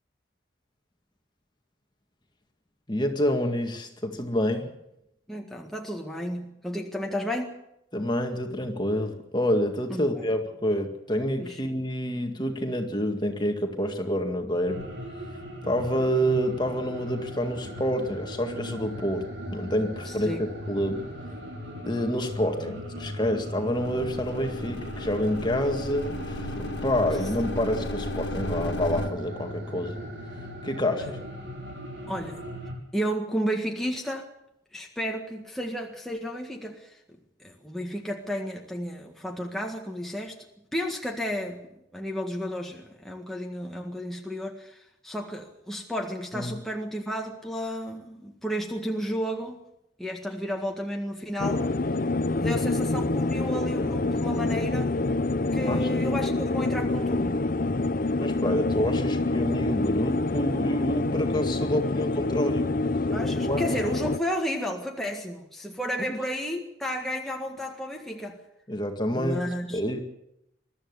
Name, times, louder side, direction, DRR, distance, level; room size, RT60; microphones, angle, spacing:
voice 1, 2.9-4.7 7.9-14.9 15.6-21.1 21.9-30.0 30.6-31.2 46.3-46.5 55.6-56.0 58.2-62.7 63.4-63.6 66.1-66.2 68.7-69.4 69.7-70.0, equal, 25° left, 5 dB, 2.0 m, -28 dB
voice 2, 5.3-7.6 9.9-10.3 11.4-11.6 20.0-20.4 31.0-31.1 32.1-32.4 32.9-34.3 34.7-37.0 37.4-40.5 40.7-49.6 50.0-51.7 52.3-54.9 55.5-57.4 63.1-68.4 69.1-69.8, equal, ahead, 0 dB, 1.7 m, -32 dB
sound 1, 14.7-32.7, equal, 65° right, 5.6 m, -38 dB
sound 2, 23.8-29.1, left 1 dB, 60° left, 1.7 m, -34 dB
sound 3, 51.4-64.2, left 2 dB, 45° left, 0.7 m, -26 dB
22.5 x 13.0 x 9.6 m, 0.85 s
head